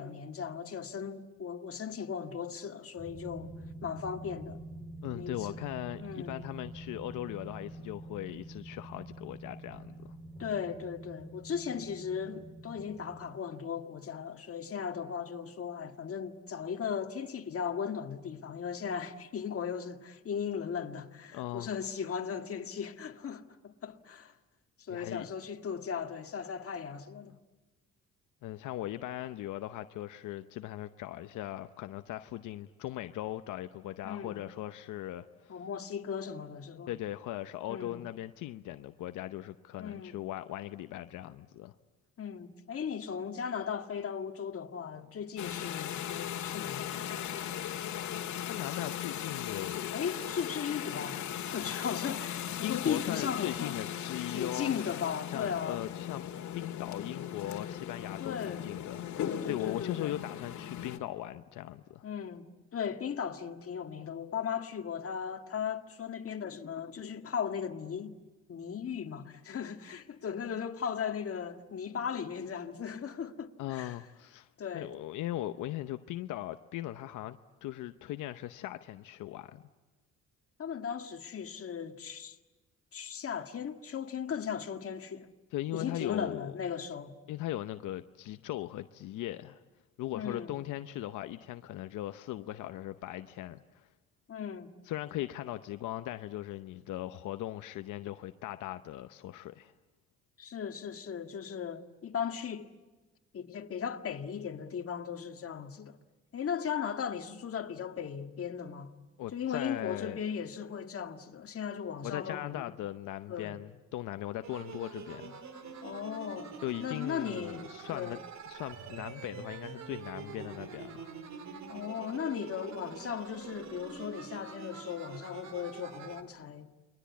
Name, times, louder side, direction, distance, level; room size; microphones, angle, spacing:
voice 1, 0.0-3.5 3.8-4.6 5.1-5.6 6.0-6.4 10.4-24.3 24.9-27.4 34.0-34.4 35.5-36.9 37.7-38.0 39.8-40.1 42.2-47.3 49.9-51.2 51.5-53.8 54.3-55.8 58.2-58.7 59.3-60.2 62.0-62.4 62.7-68.1 68.5-74.0 74.6-74.9 80.6-82.4 82.9-85.3 85.7-87.2 90.1-90.5 94.3-94.7 100.4-102.7 103.3-106.0 106.3-108.9 109.3-112.7 113.3-113.6 115.8-116.6 116.8-118.2 121.7-126.7, left 7 dB, 50° left, 1.8 m, -37 dB
sound 1, 3.0-13.3, right 1 dB, 10° right, 3.3 m, -46 dB
voice 2, 5.0-10.1 21.3-21.7 24.9-25.3 27.3-27.4 28.4-35.6 36.9-41.7 48.3-49.9 52.6-54.8 55.3-56.2 56.5-59.0 59.5-62.1 73.6-74.5 74.7-79.6 85.5-86.5 87.3-89.6 90.0-93.9 94.8-99.7 109.2-110.2 112.0-115.4 116.6-118.2 118.5-121.2, left 14 dB, 85° left, 0.8 m, -39 dB
sound 2, 45.4-61.0, left 10 dB, 70° left, 2.1 m, -38 dB
sound 3, 114.4-126.2, right 6 dB, 65° right, 2.6 m, -46 dB
29.0 x 22.5 x 8.4 m
cardioid pair, 90°, 30 cm